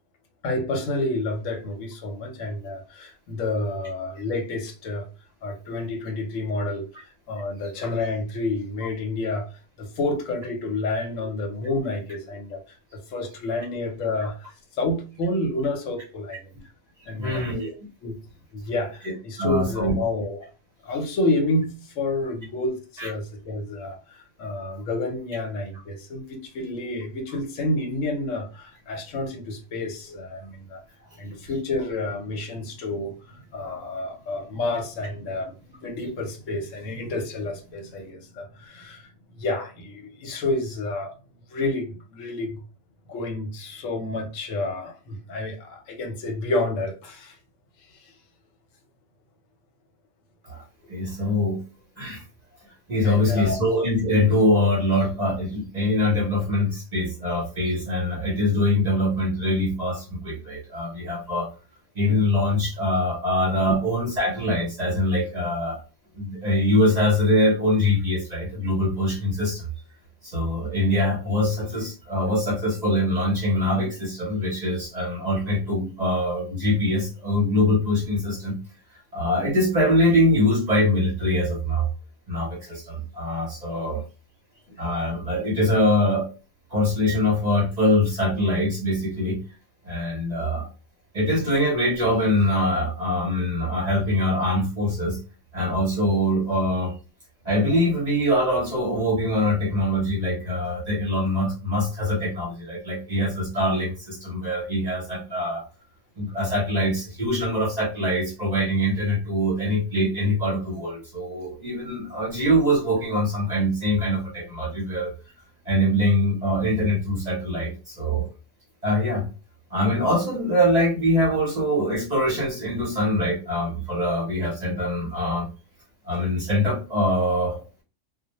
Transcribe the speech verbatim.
I personally love that movie so much, and uh, the latest uh, uh, twenty twenty-three model, uh, the Chandrayaan three, made India the fourth country to land on the moon, I guess, and uh, the first to land near the South Pole, lunar South Pole, I mean. And uh, Mm, yeah, it, ISRO uh, is uh, so now also aiming for goals uh, such as uh, uh, Gaganyaan, I guess, which will lay, which will send Indian uh, astronauts into space. Uh, I mean, uh, and future uh, missions to uh, uh, Mars and uh, the deeper space and interstellar space, I guess. Uh, yeah, I- ISRO is uh, really, really going so much. Uh, I I can say beyond Earth. okay, so he's And obviously uh, so in- into a lot uh, in a development space uh, phase, and it is doing development really fast and quick, right? Uh, we have uh, even launched uh, our uh, own satellites, as in like uh, uh, U S has their own G P S, right? Global Positioning System. So India was success uh, was successful in launching NAVIC system, which is an alternate to uh, G P S, or Global Positioning System. Uh, it is primarily being used by military as of now, NAVIC system. Uh, so uh, but it is a constellation of uh, twelve satellites basically, and uh, it is doing a great job in, uh, um, in uh, helping our armed forces. And also, uh, I believe we are also working on a technology like uh, the Elon Musk, Musk has a technology, right? Like he has a Starlink system where he has that. Uh, uh, satellites, huge number of satellites providing internet to any place, any part of the world. So even uh, Geo was working on some kind, same kind of a technology where enabling uh, internet through satellite. So uh, yeah, I mean also uh, like we have also explorations into sun, right? Um, for uh, we have sent an uh, I mean sent up. Uh,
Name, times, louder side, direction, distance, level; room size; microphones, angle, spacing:
voice 1, 0.4-5.1 5.4-9.5 9.8-16.5 17.1-17.4 18.0-18.2 18.5-20.5 20.8-30.8 31.2-35.5 35.8-39.1 39.4-41.1 41.5-42.6 43.1-47.4 53.0-53.6, left 2 dB, 80° left, 1.0 m, -29 dB
voice 2, 17.2-17.7 19.0-19.9 23.0-23.1 50.4-51.6 52.0-52.2 52.9-61.5 61.9-65.8 66.2-69.7 70.2-78.6 79.1-81.9 82.3-84.0 84.8-86.3 86.7-89.4 89.8-90.7 91.1-95.2 95.5-96.9 97.4-105.6 106.2-115.1 115.7-118.3 118.8-119.3 119.7-125.5 126.1-127.6, left 1 dB, 40° right, 0.7 m, -23 dB
2.2 x 2.1 x 2.8 m
omnidirectional pair, 1.3 m